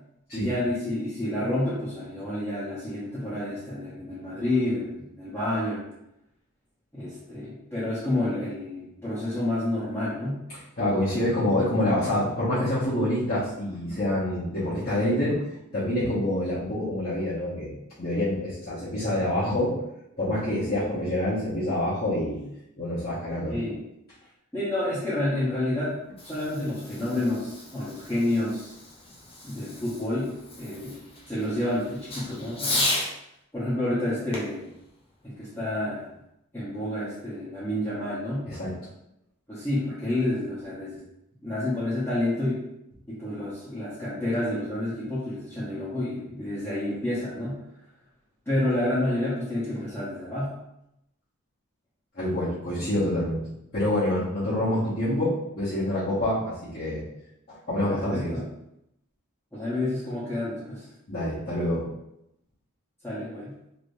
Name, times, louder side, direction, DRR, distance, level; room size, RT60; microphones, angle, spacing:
voice 1, 0.3-5.8 6.9-10.4 23.5-23.8 24.5-26.0 26.2-28.7 29.4-31.0 31.3-32.9 33.5-34.7 35.2-36.0 36.5-38.5 39.5-41.0 41.4-42.6 43.1-47.6 48.5-50.5 57.9-58.4 59.5-60.8 63.0-63.5, left 1 dB, 10° left, -12 dB, 1.0 m, -29 dB
voice 2, 10.8-15.3 15.7-17.7 18.0-19.7 20.2-22.4 22.8-23.6 38.5-38.7 52.1-53.4 53.7-57.0 57.5-58.3 61.1-61.8, left 1 dB, 50° left, -12 dB, 1.1 m, -26 dB
Fireworks, 25.9-33.1 34.3-36.0, left 2 dB, 30° left, 0.6 m, -35 dB
3.2 x 2.8 x 2.7 m, 0.82 s
head